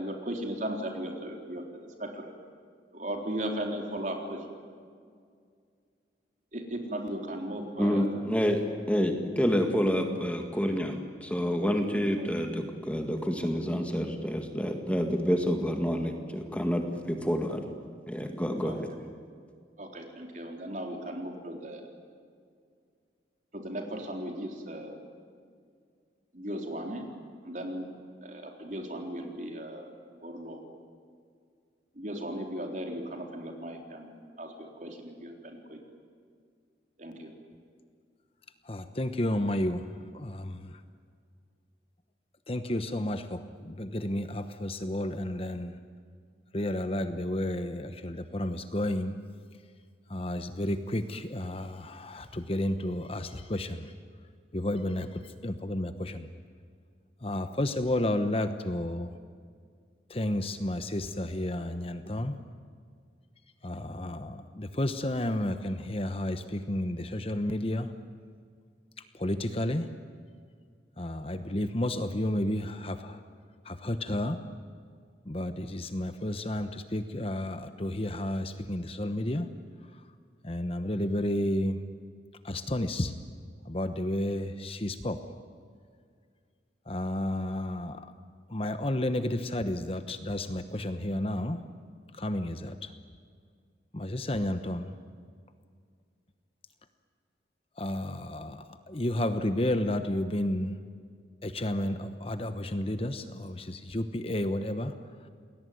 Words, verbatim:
your question is answered, your, your respected, or do you have any follow-up question? If not, you can move. Um, hey, hey, tell a follow-up, uh, Korean. So once the, the, the question is answered, is that, that the base of our knowledge cannot be followed. Yeah, go, go ahead. Okay, thank you. And then now we can move to the to the next person, which is uh, Joswane. And then uh, after Joswane will be uh, Orlo. Joswane, if you are there, you can open your mic and ask your question if you have any question. Thank you. Uh, thank you, Mayu. Um, thank you so much for getting me up, first of all, and then really I like the way actually the forum is going. Uh, it's very quick uh, to get into ask the question before even I could forget my question. Uh, first of all, I would like to thank my sister here, Nyantong. Uh, the first time I can hear her speaking in the social media, politically, uh, I believe most of you maybe have have heard her, but it is my first time to speak, uh, to hear her speaking in the social media, and I'm really very astonished about the way she spoke. Uh, my only negative side is that, that's my question here now, coming is that, my sister Nyanton, uh, you have revealed that you've been a chairman of other opposition leaders, or which is U P A, whatever,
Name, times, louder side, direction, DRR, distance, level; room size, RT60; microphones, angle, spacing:
voice 1, 0.0-2.3 2.9-4.5 6.5-8.2 12.2-12.3 18.6-18.9 19.8-21.9 23.5-25.0 26.3-27.0 27.4-27.9 28.2-29.9 30.1-30.6 31.9-35.8 37.0-37.3, right 1 dB, 45° right, 2 dB, 4.0 m, -37 dB
voice 2, 7.8-17.6 18.1-18.9, equal, 5° left, 4 dB, 2.0 m, -28 dB
voice 3, 38.6-40.8 42.5-45.8 46.5-49.2 50.1-53.9 54.5-56.3 57.2-59.2 60.1-62.4 63.6-67.9 69.1-69.9 71.0-73.2 73.6-74.4 75.3-79.5 79.9-80.0 80.4-81.8 82.4-83.1 83.6-85.2 86.9-88.1 88.5-91.6 92.1-92.9 93.9-94.9 97.8-100.7 101.4-105.0, left 1 dB, 30° left, 9 dB, 1.0 m, -31 dB
28.5 x 21.0 x 9.4 m, 2.1 s
head